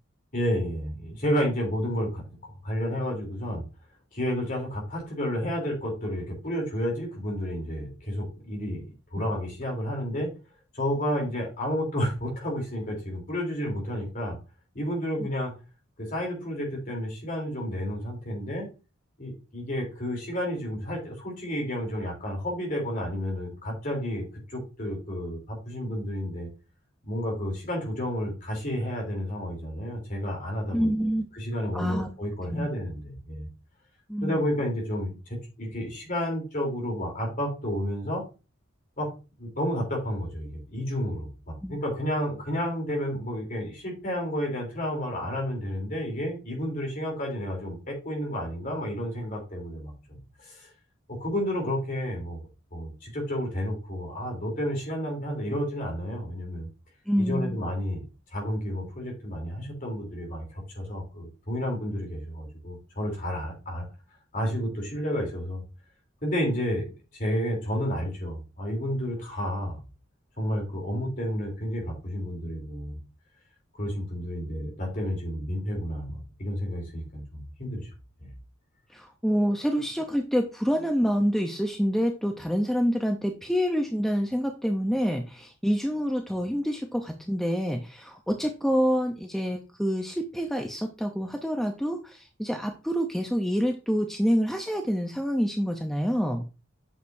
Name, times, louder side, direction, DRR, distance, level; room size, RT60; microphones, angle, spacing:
voice 1, 0.3-2.4 2.6-3.6 4.1-10.3 10.7-14.4 14.7-15.5 16.0-18.7 19.2-26.5 27.0-30.9 31.3-33.5 34.2-38.2 39.0-39.1 39.4-50.7 51.1-52.4 52.7-56.7 57.2-58.0 58.3-60.5 60.7-63.8 64.3-65.6 66.2-66.8 67.1-69.8 70.4-73.0 73.8-77.9 78.2-78.3, equal, 40° left, 0 dB, 3.2 m, -31 dB
voice 2, 30.7-31.3 31.7-32.1 32.5-32.7 34.1-34.4 41.6-41.8 57.1-57.6 78.9-96.4, equal, ahead, 3 dB, 0.6 m, -27 dB
8.3 x 6.6 x 2.6 m, 0.31 s
head